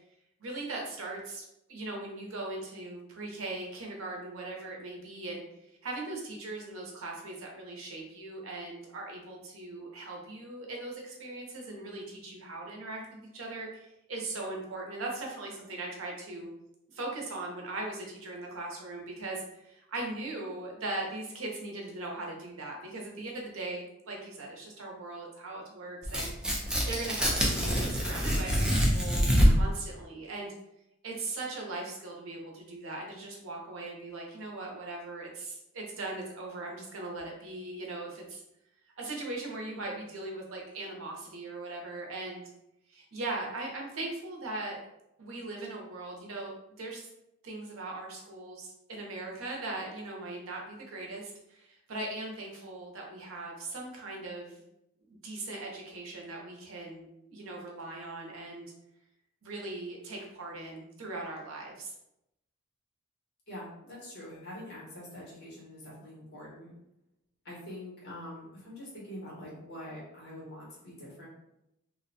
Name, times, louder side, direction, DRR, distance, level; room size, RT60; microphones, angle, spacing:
voice 1, 0.4-5.4 5.8-16.5 16.9-30.5 31.0-38.4 39.0-42.4 42.9-44.8 45.2-47.1 47.4-54.6 55.1-58.7 59.4-61.9, right 2 dB, 80° right, -1 dB, 0.7 m, -39 dB
Tearing, 26.0-29.8, equal, 5° right, 0.4 m, -25 dB
voice 2, 63.5-66.7 67.4-71.3, left 1 dB, 55° left, -6 dB, 1.2 m, -45 dB
2.5 x 2.1 x 2.6 m, 0.84 s
head